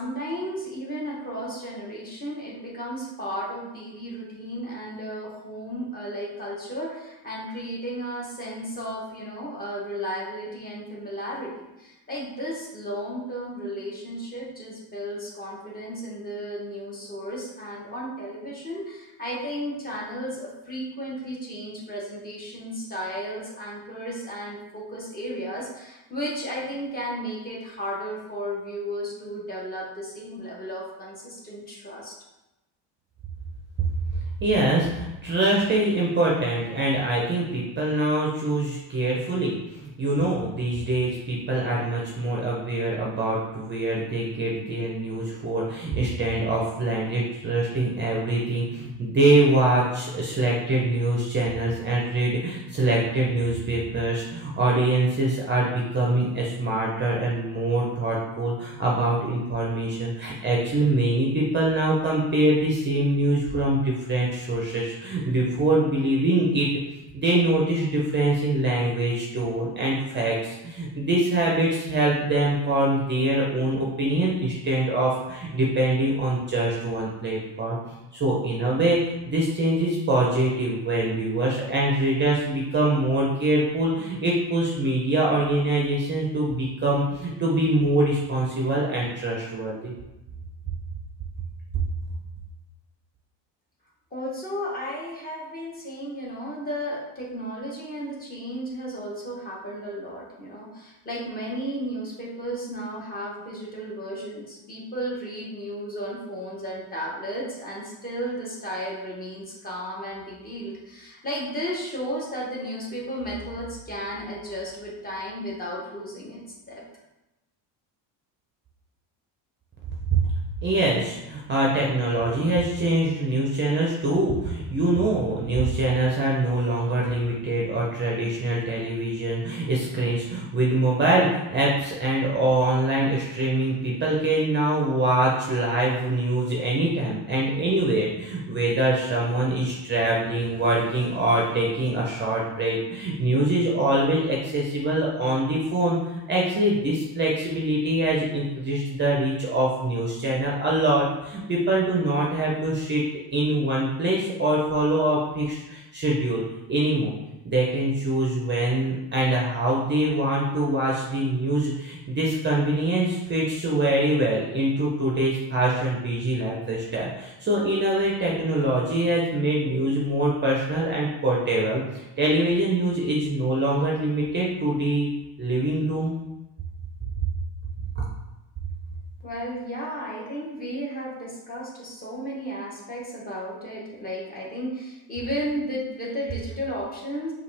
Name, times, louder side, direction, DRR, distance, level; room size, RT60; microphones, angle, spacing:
voice 1, 0.0-32.1 94.1-116.8 179.2-187.3, equal, 20° left, -4 dB, 1.2 m, -34 dB
voice 2, 34.4-66.7 67.1-89.9 120.1-120.2 120.6-153.0 153.3-156.4 156.7-157.2 157.4-175.1 175.4-176.1 178.0-178.1, right 1 dB, 25° right, -2 dB, 0.6 m, -24 dB
5.5 x 2.4 x 3.3 m, 0.96 s
cardioid pair, 130°, 45 cm